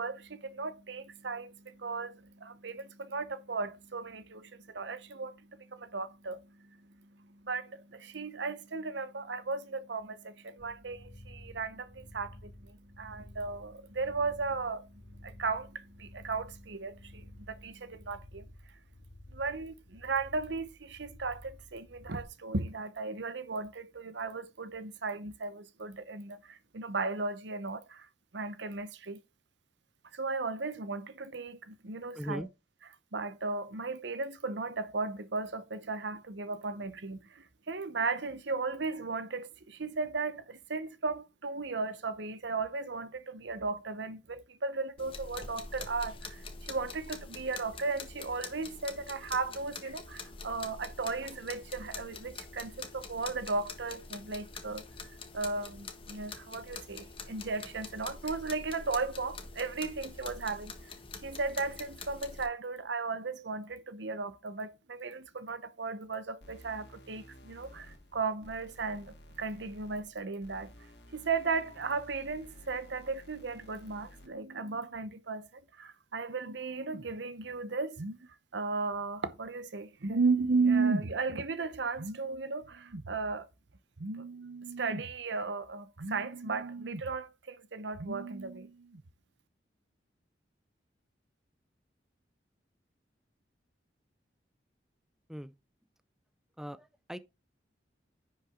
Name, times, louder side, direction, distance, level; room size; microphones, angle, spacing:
voice 1, 0.0-18.4 19.3-28.1 28.3-29.2 30.1-32.5 33.1-54.8 55.3-60.7 61.2-70.7 71.1-83.5 84.0-89.0, right 4 dB, 75° right, 0.8 m, -36 dB
sound 1, 10.6-22.2, left 1 dB, 15° left, 4.6 m, -53 dB
voice 2, 32.1-32.5 95.3-95.5 96.6-97.2, equal, ahead, 0.3 m, -39 dB
sound 2, 45.0-62.5, left 4 dB, 30° left, 1.4 m, -45 dB
sound 3, 66.4-74.4, left 1 dB, 65° left, 1.9 m, -54 dB
10.5 x 5.6 x 3.7 m
head